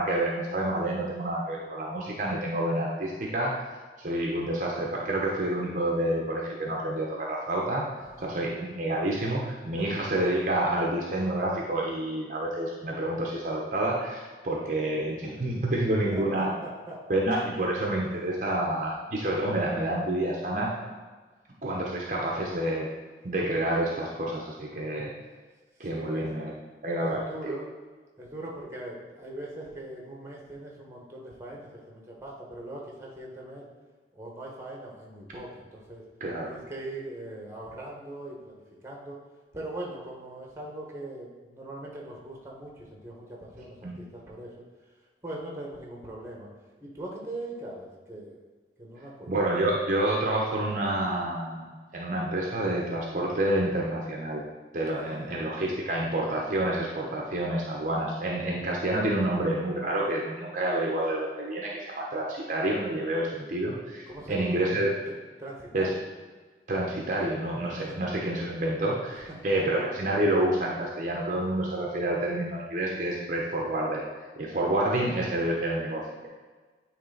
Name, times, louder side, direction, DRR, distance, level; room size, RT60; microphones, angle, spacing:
voice 1, 0.0-3.5 4.0-7.8 8.2-16.5 17.1-20.7 21.6-22.9 23.2-25.2 25.8-26.5 26.8-27.6 36.2-36.5 43.8-44.0 49.3-54.4 54.7-64.9 65.7-65.9 66.7-74.0 74.4-76.0, right 1 dB, 45° right, -2 dB, 0.8 m, -28 dB
voice 2, 8.1-8.5 16.1-17.0 17.5-17.6 25.9-26.3 27.0-27.7 28.2-33.6 34.1-36.0 36.5-39.2 39.5-44.5 45.2-46.5 46.8-48.4 48.8-49.4 55.1-55.3 64.1-64.6 65.1-65.2 65.4-66.0 67.9-68.0 69.3-69.7, right 1 dB, 15° right, -2 dB, 1.3 m, -41 dB
8.9 x 3.3 x 3.9 m, 1.4 s
head